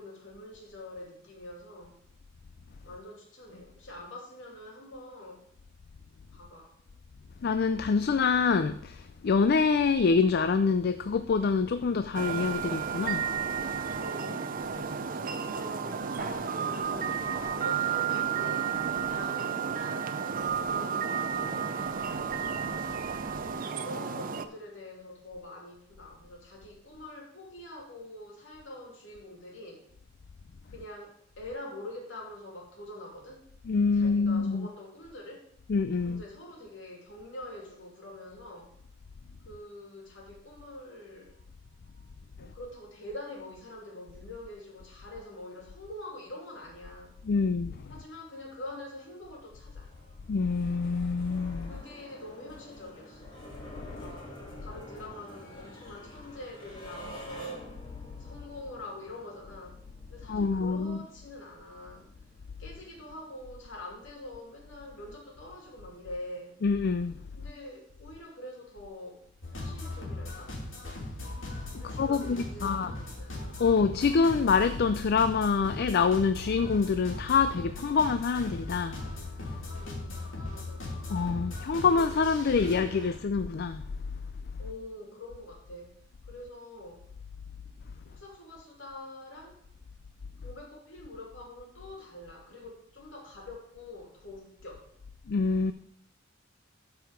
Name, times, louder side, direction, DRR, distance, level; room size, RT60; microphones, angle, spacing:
voice 1, 0.0-2.0 2.8-5.5 6.3-6.7 14.0-18.7 19.1-20.2 20.6-21.6 23.4-29.9 30.7-33.5 33.9-35.5 36.0-38.7 39.4-41.4 42.3-47.2 47.9-49.9 51.7-53.4 54.0-57.8 58.2-59.8 60.1-62.1 62.6-66.5 67.4-70.6 71.7-74.0 79.8-80.9 81.8-82.1 82.5-82.9 84.6-86.0 86.3-87.0 88.0-89.6 90.4-94.9, left 1 dB, 70° left, 0 dB, 2.8 m, -45 dB
voice 2, 7.4-13.2 33.7-34.7 35.7-36.2 47.2-47.8 50.3-51.7 53.8-54.0 60.3-61.0 66.6-67.1 72.0-72.9 73.6-79.0 81.1-83.8 95.3-95.7, left 5 dB, 55° left, 10 dB, 0.4 m, -26 dB
sound 1, 12.1-24.4, right 7 dB, 45° right, 0.6 m, -32 dB
sound 2, 47.1-66.4, left 1 dB, 25° left, 2.6 m, -51 dB
sound 3, 69.4-83.2, left 2 dB, 85° left, 2.9 m, -39 dB
12.5 x 4.9 x 5.1 m, 0.66 s
head